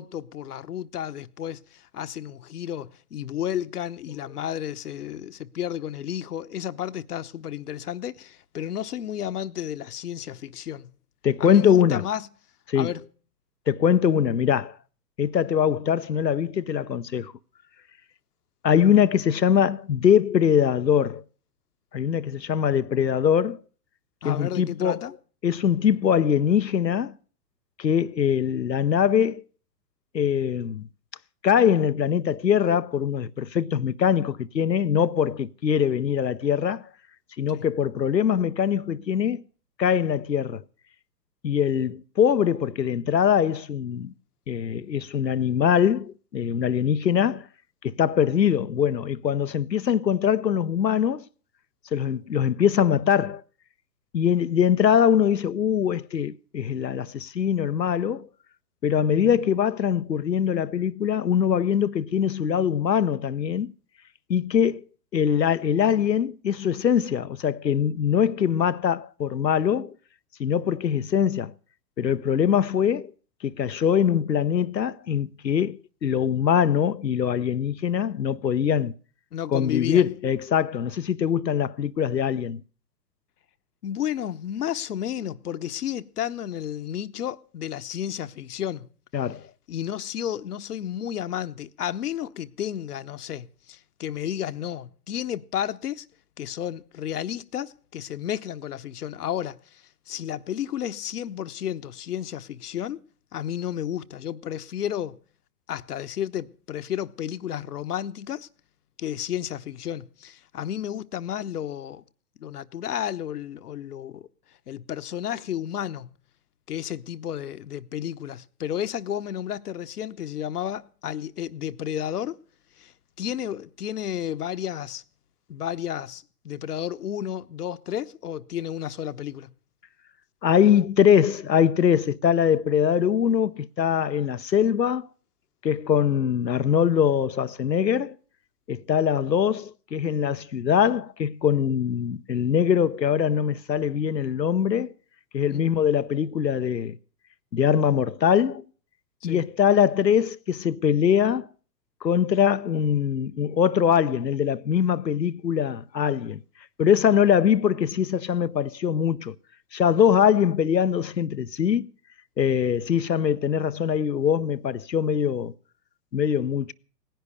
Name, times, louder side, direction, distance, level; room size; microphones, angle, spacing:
voice 1, 0.0-10.9 11.4-12.3 12.7-13.0 24.2-25.1 37.5-37.7 79.3-80.0 83.8-88.9 89.7-96.1 96.4-99.6 100.1-103.0 103.3-105.2 105.7-108.5 109.0-112.0 112.4-114.3 114.7-116.1 116.7-122.4 122.8-122.9 123.2-125.0 125.5-129.5 145.5-145.6 149.2-149.4, left 10 dB, 65° left, 1.1 m, -32 dB
voice 2, 11.2-12.1 12.7-12.9 13.7-14.7 15.2-17.3 18.6-21.2 21.9-23.6 24.2-25.1 25.4-27.1 27.8-29.4 30.1-30.9 31.4-36.8 37.4-39.4 39.8-40.6 41.4-44.1 44.5-47.4 47.8-51.2 51.9-53.4 54.1-58.3 58.8-63.7 64.3-64.8 65.1-69.9 70.4-71.5 72.0-73.1 73.4-78.9 79.5-82.6 89.1-89.4 130.4-135.1 135.6-138.1 138.7-144.9 145.3-147.0 147.5-148.6 149.2-151.5 152.0-156.4 156.8-159.3 159.7-161.9 162.4-165.5 166.1-166.7, left 8 dB, 90° left, 0.9 m, -22 dB
18.5 x 10.5 x 6.7 m
hypercardioid pair, 120°, 49 cm